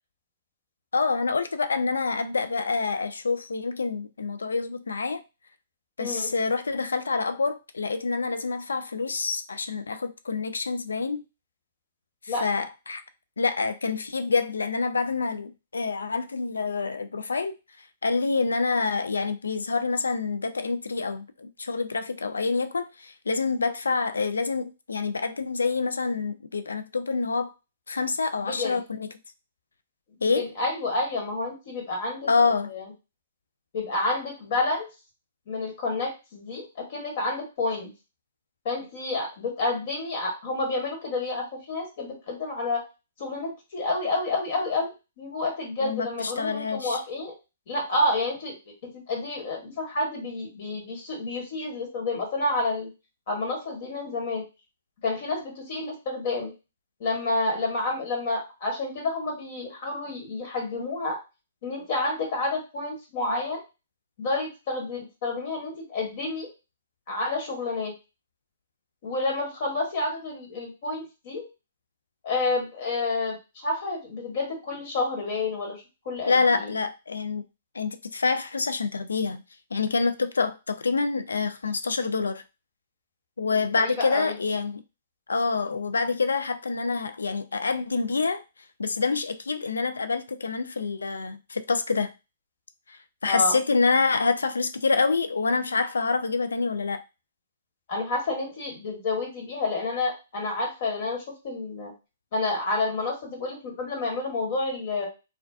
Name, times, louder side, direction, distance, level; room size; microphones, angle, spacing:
voice 1, 0.9-5.2 6.0-11.2 12.2-13.0 13.4-17.6 18.0-27.5 27.9-29.1 30.2-30.4 32.3-32.7 45.8-47.0 76.3-77.5 77.7-79.4 79.7-82.4 83.4-84.8 85.3-88.4 88.8-92.1 92.9-97.0, left 4 dB, 80° left, 0.3 m, -27 dB
voice 2, 6.0-6.3 12.3-12.5 28.5-28.8 30.3-32.3 32.7-32.9 33.7-34.8 35.5-37.9 38.6-42.8 43.2-47.3 47.7-48.5 48.8-52.9 53.3-54.4 55.0-56.5 57.0-61.2 61.6-63.6 64.2-66.5 67.1-67.9 69.0-71.4 72.2-75.8 76.0-76.7 83.7-84.3 93.3-93.6 97.9-101.9 102.3-105.1, left 2 dB, 50° left, 1.1 m, -29 dB
2.4 x 2.2 x 2.3 m
figure-of-eight pair, 125°, 0 cm